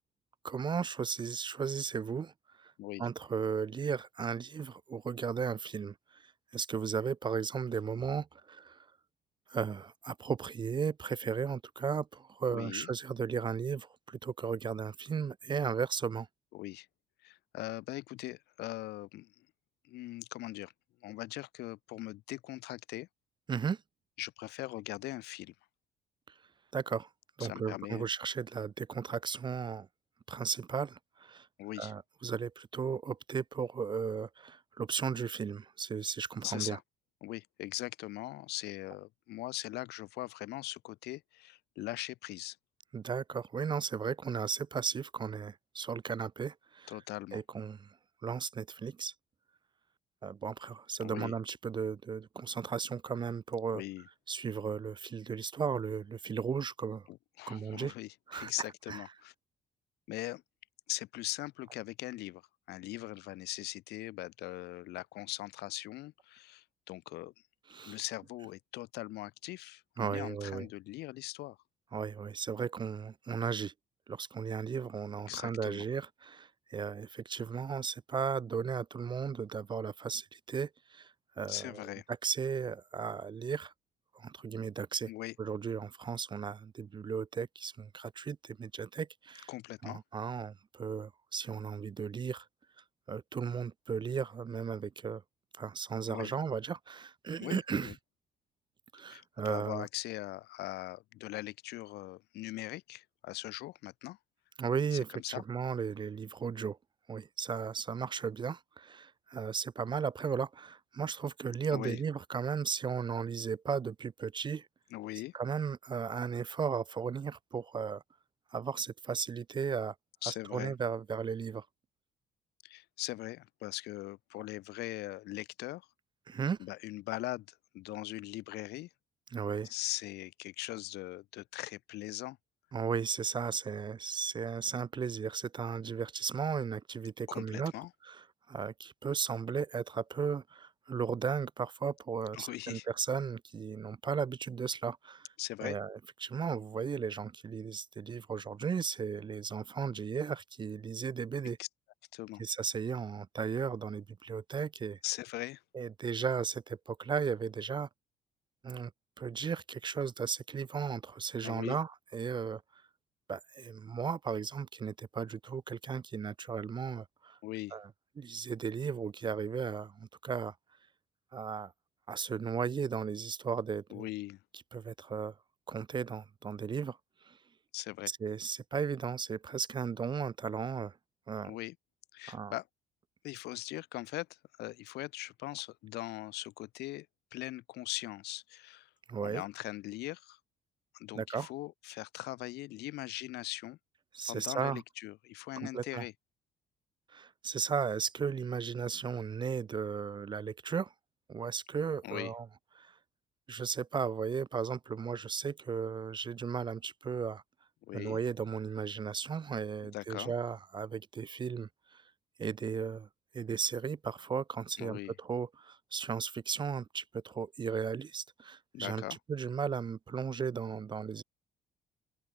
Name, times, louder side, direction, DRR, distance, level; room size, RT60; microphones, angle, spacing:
voice 1, 0.4-2.3 2.6-2.7 3.0-8.9 9.5-16.3 23.5-23.8 26.3-26.4 26.7-27.1 27.4-29.9 30.3-31.5 31.8-36.8 42.9-47.0 47.3-47.9 48.2-49.1 50.2-53.8 54.3-57.1 57.5-57.9 58.3-58.5 58.9-59.0 67.7-68.0 70.0-70.7 71.9-73.7 74.1-81.7 82.1-83.7 84.1-85.1 85.4-89.5 89.8-92.5 92.8-95.2 95.5-97.9 98.9-99.9 104.6-106.8 107.1-114.7 115.3-118.0 118.5-119.9 120.3-121.7 126.3-126.6 129.3-129.7 132.7-137.7 138.0-138.2 138.5-145.3 145.6-151.6 152.4-155.0 155.7-157.9 158.6-158.9 159.2-162.6 163.3-167.4 167.7-167.9 168.2-170.5 171.3-171.7 172.1-174.1 174.7-175.3 175.7-177.0 177.2-177.4 178.1-181.0 181.3-181.6 182.3-182.5 189.1-189.4 191.1-191.5 194.1-194.8 195.6-196.0 197.1-200.9 201.3-202.5 202.8-203.0 203.5-207.4 207.9-212.0 212.4-213.1 213.3-219.0 219.3-221.2, right 6 dB, 25° right, 0.5 m, -35 dB
voice 2, 12.5-12.9 16.5-16.9 17.2-19.3 19.9-20.7 21.0-23.1 24.2-25.5 27.4-28.1 31.6-31.9 36.4-36.8 37.2-42.6 46.9-47.4 51.0-51.3 53.7-54.1 57.1-59.3 60.1-60.4 60.9-62.4 62.7-67.3 67.8-71.6 75.3-75.8 81.5-82.0 85.1-85.3 89.5-90.0 96.1-96.3 97.4-97.9 99.1-104.2 104.9-105.4 111.7-112.0 114.9-115.3 120.2-120.7 122.6-125.9 126.6-128.9 129.7-132.4 137.3-137.9 142.3-142.9 145.4-145.8 151.6-151.7 152.1-152.4 155.0-155.6 161.4-161.8 167.4-167.7 173.9-174.4 177.7-178.1 181.4-181.7 182.1-182.6 183.2-184.3 184.6-187.1 187.3-188.9 189.2-190.4 190.9-193.8 194.2-196.1 202.0-202.3 207.8-208.2 209.9-210.3 214.8-215.1 218.7-219.2, left 17 dB, 80° left, 1.4 m, -41 dB
open air
cardioid pair, 110°, 17 cm